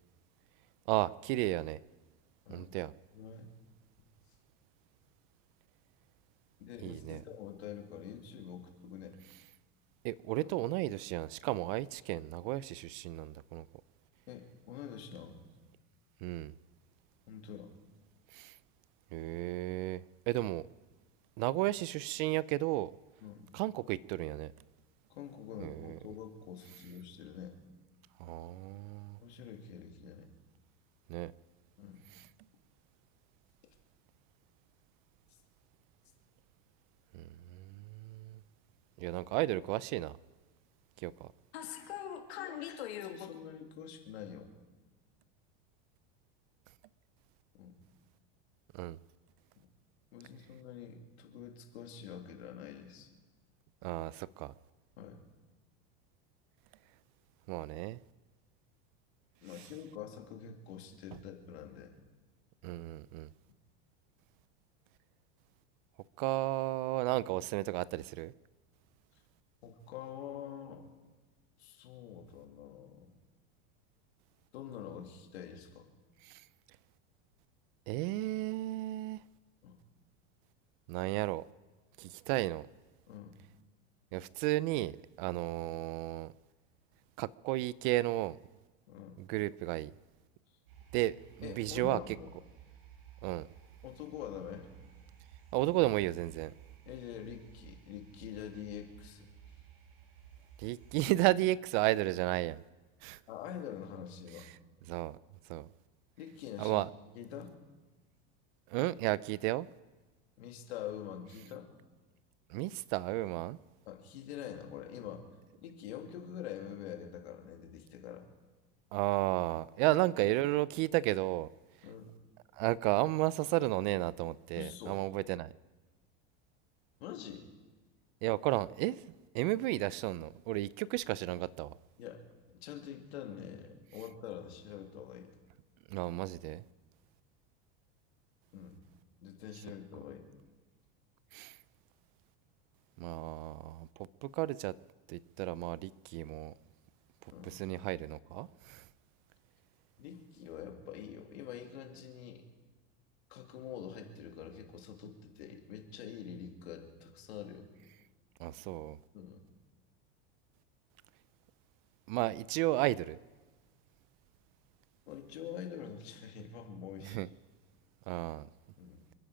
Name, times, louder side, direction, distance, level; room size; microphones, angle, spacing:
voice 1, 0.9-1.8 2.5-2.9 6.8-7.2 10.0-13.7 16.2-16.5 18.3-18.5 19.1-20.6 21.4-22.9 23.5-24.5 25.6-26.0 28.2-29.2 31.1-31.3 32.1-32.2 37.1-38.4 39.0-40.2 41.0-41.3 48.7-49.0 53.8-54.5 57.5-58.0 62.6-63.3 66.2-68.3 76.2-76.4 77.9-79.2 80.9-81.4 82.0-82.7 84.1-86.3 87.2-88.4 89.2-89.9 90.9-92.0 93.2-93.5 95.5-96.5 100.6-102.6 103.0-103.2 104.9-105.2 105.5-105.7 106.6-106.9 108.7-109.7 112.5-113.6 118.9-121.5 122.6-125.5 128.2-129.0 129.3-131.7 135.9-136.6 141.3-141.6 143.0-144.7 145.1-146.5 147.4-148.8 158.4-159.0 162.1-163.2 167.0-167.3 168.1-168.5, right 17 dB, 50° right, 0.5 m, -33 dB
voice 2, 3.1-3.5 6.6-9.2 10.4-10.5 14.3-15.5 17.3-17.7 23.2-23.5 25.1-27.5 29.2-30.3 31.8-32.0 41.5-44.5 47.5-47.8 49.6-49.7 50.1-53.1 55.0-55.2 59.4-62.0 69.6-70.9 71.6-73.2 74.5-75.9 79.6-79.8 83.1-83.4 88.9-89.2 91.4-92.3 93.8-94.7 96.8-99.3 103.3-104.5 106.2-106.9 107.1-107.5 110.4-111.7 113.9-115.2 115.6-118.2 119.9-120.0 121.8-122.1 124.6-125.0 127.0-127.4 132.0-135.3 136.7-136.8 138.5-138.8 139.2-140.3 147.3-147.6 150.0-152.4 153.3-157.6 159.1-159.4 165.1-167.2 168.8-169.0, left 9 dB, 90° left, 3.0 m, -45 dB
sound 1, 90.7-101.0, right 9 dB, 70° right, 5.5 m, -56 dB
28.0 x 10.0 x 5.1 m
supercardioid pair, 150°, 32 cm